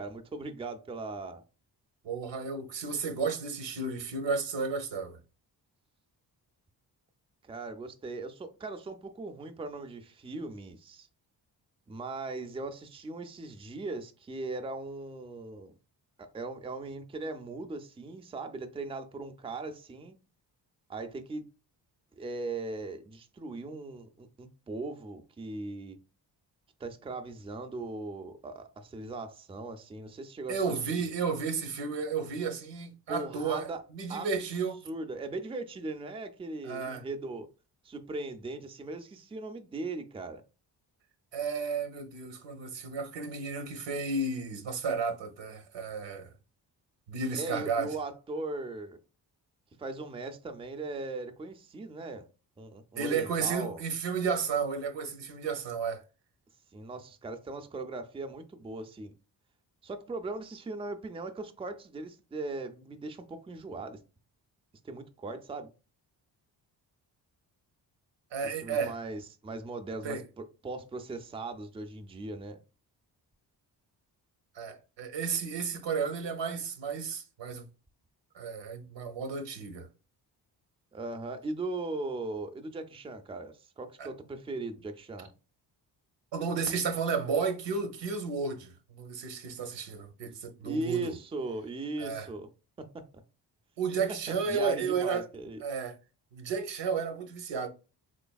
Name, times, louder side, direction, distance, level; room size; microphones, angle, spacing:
voice 1, 0.0-1.4 7.4-11.1 11.9-15.7 16.2-20.2 20.9-21.4 22.2-26.0 26.8-30.6 33.1-33.8 34.1-34.4 34.8-37.5 37.8-40.4 47.3-49.0 49.8-52.3 52.6-53.8 56.7-59.1 59.8-64.0 64.8-65.7 68.4-72.6 80.9-85.3 90.6-92.5 92.8-93.1 94.3-95.6, right 3 dB, 15° right, 0.4 m, -39 dB
voice 2, 2.0-5.2 30.5-34.8 36.6-37.0 41.3-46.3 47.1-47.9 52.9-56.0 68.3-68.9 70.0-70.2 74.5-77.6 78.3-79.9 84.0-84.1 86.3-91.1 92.0-92.3 93.8-95.2 95.6-96.0 96.3-97.7, right 5 dB, 85° right, 0.8 m, -33 dB
3.8 x 3.3 x 2.3 m
cardioid pair, 90°, 42 cm